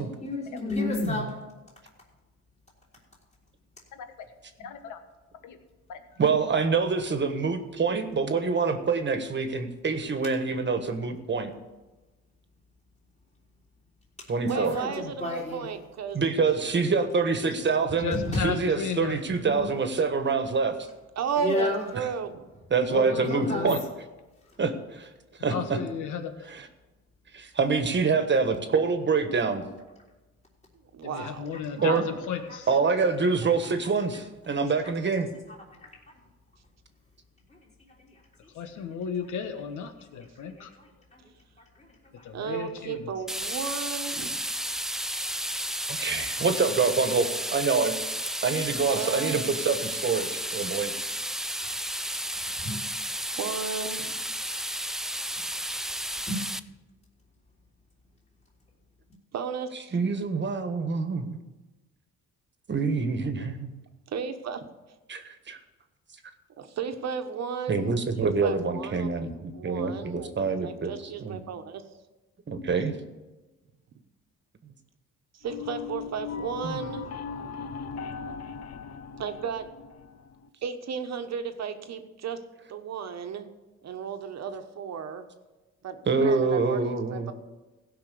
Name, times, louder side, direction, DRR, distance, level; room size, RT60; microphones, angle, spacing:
voice 1, 0.2-1.4 14.2-15.7 18.1-18.4 19.4-19.6 21.4-21.8 22.9-23.7 35.7-35.9 37.5-37.7 38.0-38.2 40.4-40.5 40.8-41.2 41.8-41.9 42.2-42.3 52.6-52.9 56.3-56.7, left 1 dB, 20° left, -5 dB, 3.5 m, -32 dB
voice 2, 4.6-5.0 5.4-5.6 5.9-6.0 16.7-16.9 18.0-19.2 22.9-23.8 25.5-26.3 31.0-32.7 38.5-40.7 42.1-43.1, left 7 dB, 85° left, 7 dB, 1.4 m, -34 dB
voice 3, 6.2-11.5 14.3-14.8 16.1-18.2 18.4-20.7 22.7-23.8 24.6-25.1 25.4-25.8 27.3-29.6 31.8-32.0 32.7-35.3 46.0-48.0 48.4-50.9 59.9-61.4 62.7-63.7 65.1-65.6 67.7-71.4 72.5-72.9 76.6-76.9 86.1-87.3, right 4 dB, 35° right, 8 dB, 1.4 m, -26 dB
voice 4, 14.4-16.2 21.2-22.5 30.9-31.5 42.3-44.4 48.9-49.5 53.4-54.2 59.3-60.0 64.1-64.6 66.6-67.9 68.2-69.1 69.5-70.3 70.6-71.8 75.3-77.0 79.2-79.7 80.6-82.4 82.7-83.5 83.8-85.3 85.8-87.3, right 6 dB, 60° right, 7 dB, 1.2 m, -34 dB
sound 1, 43.3-56.6, equal, ahead, 0.4 m, -32 dB
sound 2, 75.4-80.5, left 6 dB, 55° left, 0.8 m, -38 dB
16.0 x 5.7 x 6.9 m, 1.1 s
cardioid pair, 90°, 30 cm